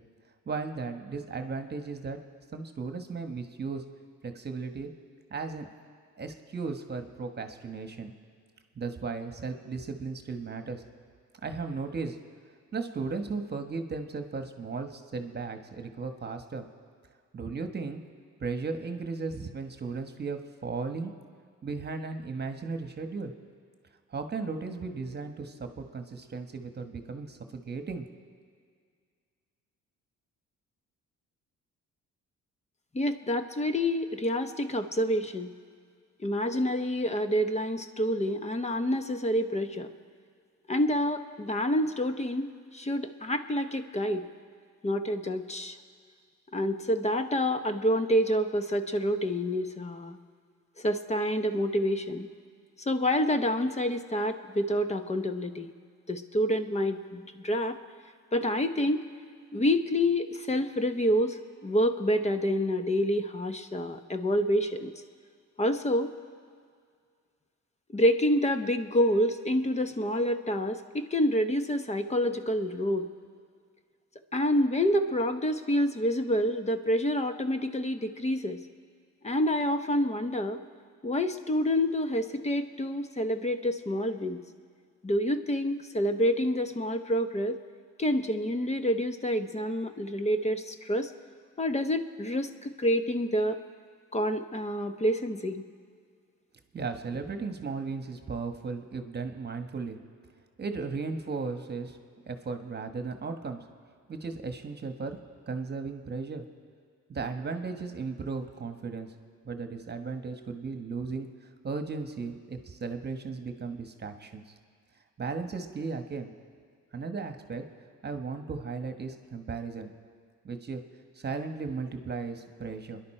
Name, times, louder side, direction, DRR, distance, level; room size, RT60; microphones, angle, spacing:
voice 1, 0.5-2.2 2.5-3.8 4.2-4.9 5.3-5.7 6.2-8.1 8.8-10.8 11.4-12.2 12.7-16.7 17.3-18.0 18.4-21.1 21.6-23.3 24.1-28.0 96.7-100.0 100.6-102.0 102.3-103.6 104.1-105.2 105.5-106.5 107.1-109.1 109.4-114.4 115.2-116.3 116.9-117.6 118.0-119.9 120.4-120.8 121.1-123.0, right 4 dB, 35° right, 6 dB, 1.3 m, -36 dB
voice 2, 32.9-35.5 36.2-39.9 40.7-44.3 44.8-45.8 46.5-50.2 50.8-52.3 52.9-55.7 56.1-57.8 58.3-59.0 59.5-64.9 65.6-66.1 67.9-73.1 74.3-78.6 79.2-80.6 81.0-84.4 85.0-87.6 88.0-91.1 91.6-93.6 94.1-95.6, equal, 20° left, 8 dB, 0.9 m, -28 dB
29.0 x 11.0 x 4.4 m, 2.1 s
cardioid pair, 90°, 30 cm